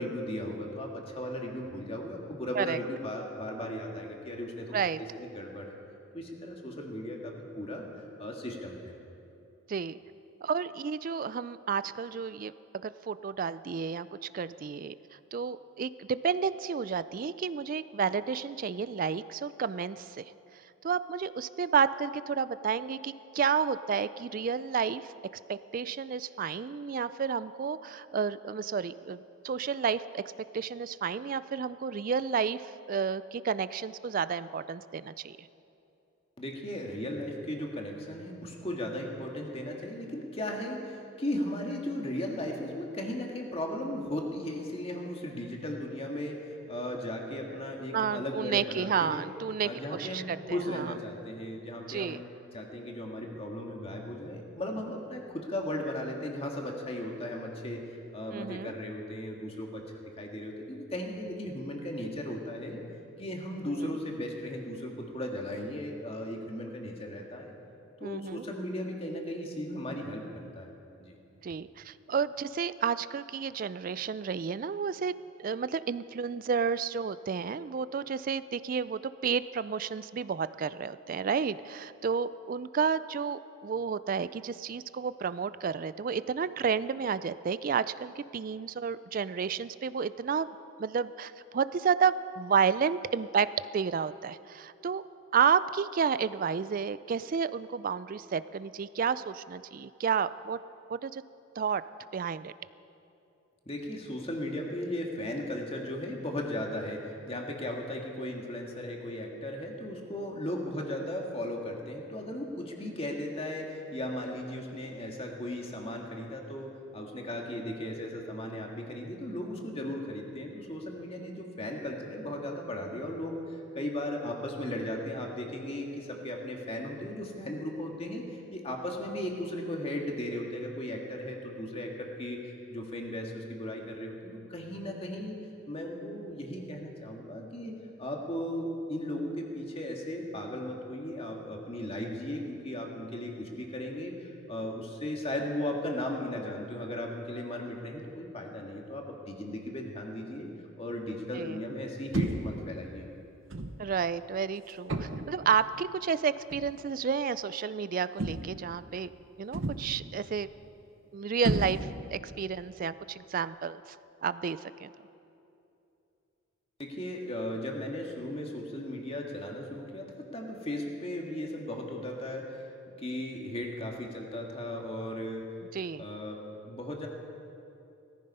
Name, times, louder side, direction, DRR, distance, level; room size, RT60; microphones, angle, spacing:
voice 1, 0.0-5.7 6.1-8.9 36.4-49.3 49.6-52.2 52.5-57.8 58.1-62.8 63.2-67.5 68.0-70.3 70.6-70.7 71.0-71.2 103.7-135.4 135.7-137.7 138.0-150.5 150.8-153.1 166.8-172.7 173.0-175.4 176.0-177.1, left 1 dB, 30° left, 1 dB, 1.8 m, -36 dB
voice 2, 10.4-12.5 12.8-14.9 15.3-20.3 20.8-25.1 25.5-30.2 30.5-35.5 47.9-49.7 50.0-50.9 51.9-52.2 58.3-58.8 63.8-64.0 68.0-68.5 71.4-75.1 75.4-90.5 90.8-93.5 93.7-95.0 95.3-100.6 100.9-101.2 101.6-101.8 102.1-102.5 151.3-151.6 153.8-159.1 159.4-160.5 161.1-161.8 162.1-164.0 164.2-164.9 175.7-176.0, right 6 dB, 40° right, 15 dB, 0.3 m, -31 dB
Heavy Impacts, 152.1-152.6 153.5-153.8 154.9-155.4 156.5-156.7 158.2-158.7 159.5-160.0 161.4-162.1, right 1 dB, 70° right, 1.0 m, -32 dB
18.0 x 14.5 x 5.5 m, 2.7 s
head